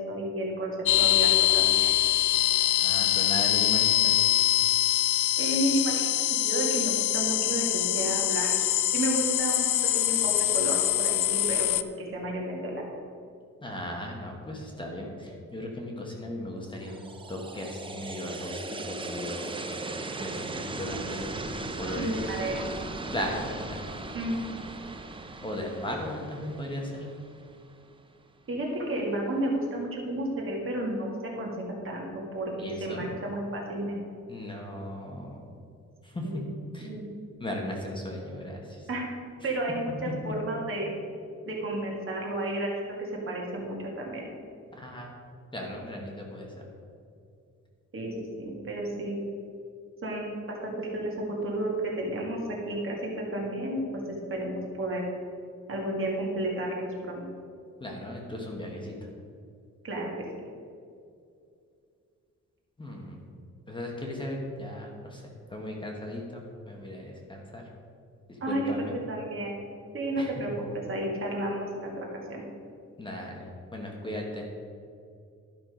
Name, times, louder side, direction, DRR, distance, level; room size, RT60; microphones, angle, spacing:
voice 1, 0.0-1.9 5.4-8.6 8.9-11.7 12.0-12.8 21.9-22.7 23.0-23.1 24.1-24.5 28.5-31.5 31.8-34.0 36.2-36.4 36.8-37.0 38.9-39.1 39.4-40.9 41.5-44.3 47.9-49.2 50.0-51.1 51.4-52.4 52.7-53.8 54.3-55.0 55.7-57.3 59.8-60.2 68.4-68.7 69.1-69.6 69.9-72.4, right 1 dB, 45° right, -2 dB, 2.1 m, -32 dB
sound 1, 0.9-11.8, left 14 dB, 80° left, 0.5 m, -24 dB
voice 2, 2.8-4.1 13.6-19.6 20.2-22.4 23.1-23.8 25.4-27.0 32.6-33.1 34.3-35.4 36.0-36.3 36.7-36.9 37.4-38.9 44.8-45.1 45.5-46.6 57.8-59.0 62.8-63.2 63.7-65.2 65.5-67.6 68.3-68.9 70.2-70.3 73.0-74.5, left 1 dB, 15° left, -1 dB, 1.2 m, -37 dB
sound 2, 16.7-27.8, right 2 dB, 15° right, 0.6 m, -38 dB
12.0 x 5.9 x 5.0 m, 2.4 s
wide cardioid pair, 155°, 30 cm